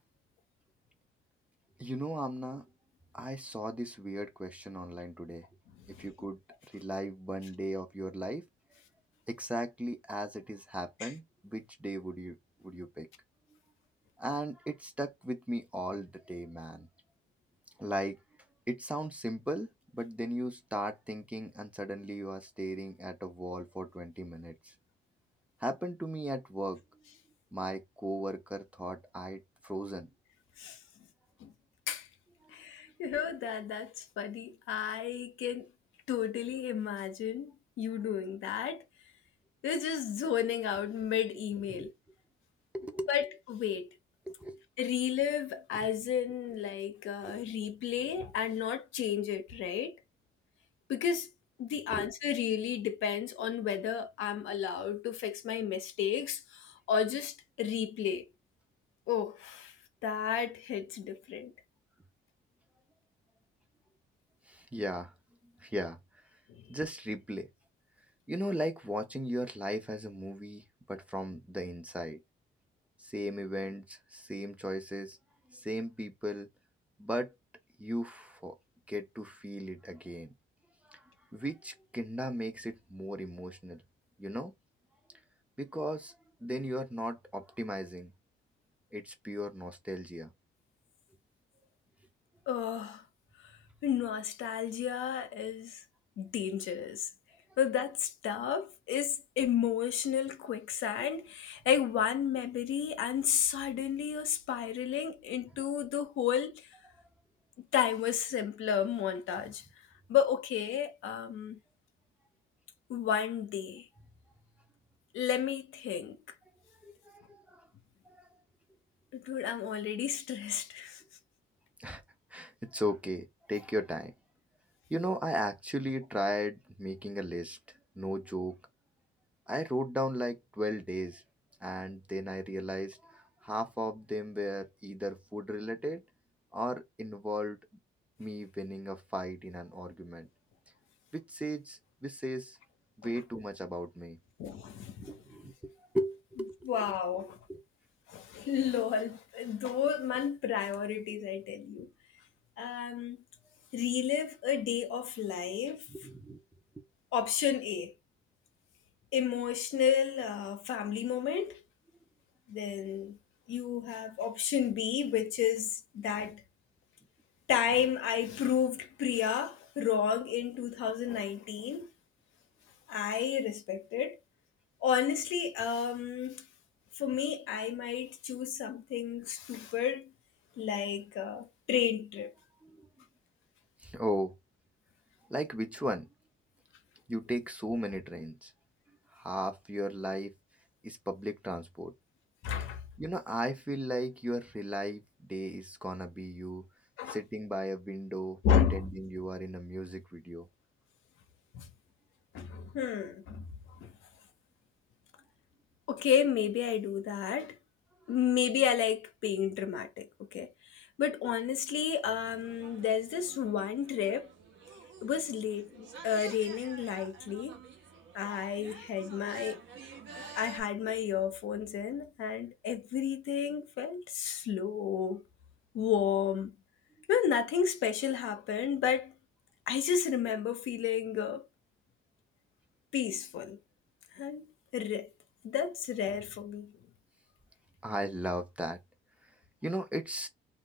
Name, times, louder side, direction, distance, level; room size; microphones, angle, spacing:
voice 1, 1.8-2.7 3.1-5.4 6.0-6.4 6.7-8.4 9.3-13.1 14.2-16.9 17.8-18.2 18.7-24.7 25.6-26.8 27.5-30.1 32.4-32.5 41.7-41.9 42.7-43.1 44.3-44.6 45.7-45.9 47.2-47.3 51.9-52.1 64.5-65.1 65.4-66.0 66.7-67.5 68.3-72.2 73.0-75.2 75.5-76.5 77.0-77.3 77.8-78.6 78.9-80.3 80.9-81.0 81.3-83.8 84.2-84.5 85.6-86.1 86.4-88.1 88.9-90.3 109.4-109.5 116.8-117.7 118.1-118.3 121.8-122.0 122.3-124.1 124.9-127.6 128.0-128.6 129.5-131.2 131.6-136.0 136.5-137.6 138.2-140.3 141.1-142.6 143.0-144.2 145.0-146.6 147.5-147.6 155.9-156.4 156.8-156.9 182.6-182.9 183.8-184.4 185.3-186.1 187.1-188.5 189.1-190.3 190.8-191.9 193.0-196.6 197.1-198.4 198.7-200.5 237.8-238.8 239.6-240.3, equal, 5° right, 0.6 m, -37 dB
voice 2, 32.5-35.7 36.1-37.5 37.8-38.8 39.6-41.9 43.1-43.9 44.8-49.9 50.9-51.3 51.6-58.3 59.1-59.7 60.0-61.5 92.5-93.0 93.8-95.8 96.2-97.1 97.6-106.7 107.6-109.6 110.1-111.6 112.9-113.9 115.1-116.2 119.1-121.0 144.4-145.1 146.6-147.4 148.1-151.9 152.6-153.2 153.7-155.8 157.1-157.9 159.1-161.6 162.5-163.2 163.5-166.4 167.5-171.9 172.9-174.2 174.8-176.4 177.0-180.1 180.6-182.3 192.4-192.8 197.0-197.2 198.4-198.8 201.5-201.7 202.3-203.4 203.8-203.9 205.9-207.6 208.1-214.3 215.0-217.6 218.1-219.6 220.4-225.2 225.7-226.5 227.1-229.1 229.7-231.4 232.9-233.6 234.1-235.1 235.4-236.7, left 9 dB, 85° left, 0.7 m, -32 dB
sound 1, 212.0-220.6, right 5 dB, 70° right, 1.0 m, -49 dB
2.5 x 2.0 x 3.6 m
cardioid pair, 90°, 20 cm